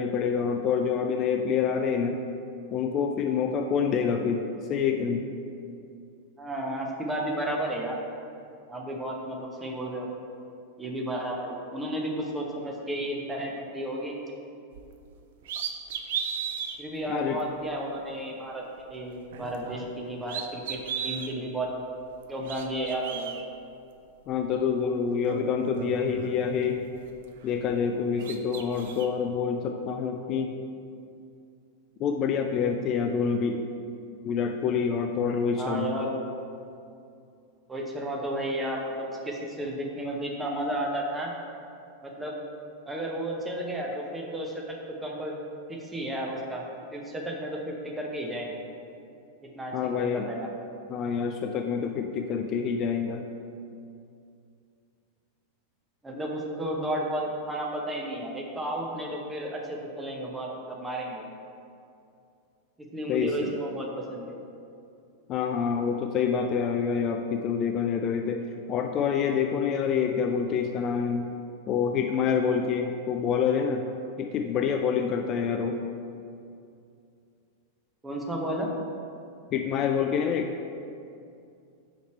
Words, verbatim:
पड़ेगा। तो और जो अभी नए प्लेयर आ रहे हैं उनको फिर मौका कौन देगा फिर, सही है कि नहीं? हाँ, आपकी बात भी बराबर है यार। आप भी बहुत मतलब सही बोल रहे हो, ये भी बराबर है। उन्होंने भी कुछ सोच समझ के ये टाइम दी होगी, फिर भी यार अरे बहुत किया उन्होंने भारत के लिए, भारत देश के लिए, भारत क्रिकेट टीम के लिए बहुत योगदान दिया यार उन्होंने। हाँ जरूर जरूर, योगदान तो दिया ही दिया है देखा जाए तो। वैसे तो और तो और बोल सकता हूँ कि बहुत बढ़िया प्लेयर थे यार दोनों भी, विराट कोहली और तो और रोहित हाँ शर्मा। यार, रोहित शर्मा तो भाई यार मतलब उसके सिक्सर देखने में तो इतना मजा आता था। मतलब अगर वो चल गया तो फिर तो शतक तो कंपल फिक्स ही है यार उसका, फिर शतक में तो फिफ्टी करके ही जाएगा, इतना हाँ अच्छा भाई, खेलता था यार। हाँ यार शतक में तो फिफ्टी करके ही जाएगा। मतलब उसको डॉट बॉल खाना पता ही नहीं है, एक तो आउट नहीं तो फिर अच्छे से चलेंगे बॉल, मतलब मारेंगे। इसलिए सही मुझे रोहित से, शर्मा बहुत पसंद है। हाँ हाँ वो तो सही बात है यार भाई आपकी, तो देखा जाए तो वैसे। और तो और ये देखो ना यार, ये क्या बोलते हैं इसका नाम, वो हिटमायर बोल के वो बॉलर है ना, कितनी बढ़िया बॉलिंग करता है यार वो। कौन सा बॉल है? हिटमायर बोल के है एक,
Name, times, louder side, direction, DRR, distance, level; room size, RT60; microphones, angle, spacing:
voice 1, 0.0-2.2 2.7-5.3 17.1-17.4 24.3-26.8 27.4-30.6 32.0-33.6 34.2-35.9 49.7-50.3 50.9-53.3 63.1-63.5 65.3-71.3 71.7-73.8 74.2-75.8 79.5-80.5, left 6 dB, 35° left, 4 dB, 0.3 m, -27 dB
voice 2, 6.4-8.0 8.7-10.1 10.8-14.1 16.8-21.7 22.3-23.4 35.6-36.2 37.7-41.3 42.0-42.4 42.9-45.3 45.7-46.6 46.9-48.6 49.4-50.5 56.0-61.2 62.9-64.4 78.0-78.7, right 1 dB, 10° right, -1 dB, 0.9 m, -33 dB
sound 1, 14.7-14.9 15.4-16.8 17.4-17.5 19.2-20.0 20.2-21.3 22.2-23.4 24.5-24.6 25.0-26.7 27.1-27.9 28.2-29.1, right 7 dB, 55° right, 0.4 m, -36 dB
5.5 x 4.7 x 4.4 m, 2.5 s
figure-of-eight pair, 90°, 0 cm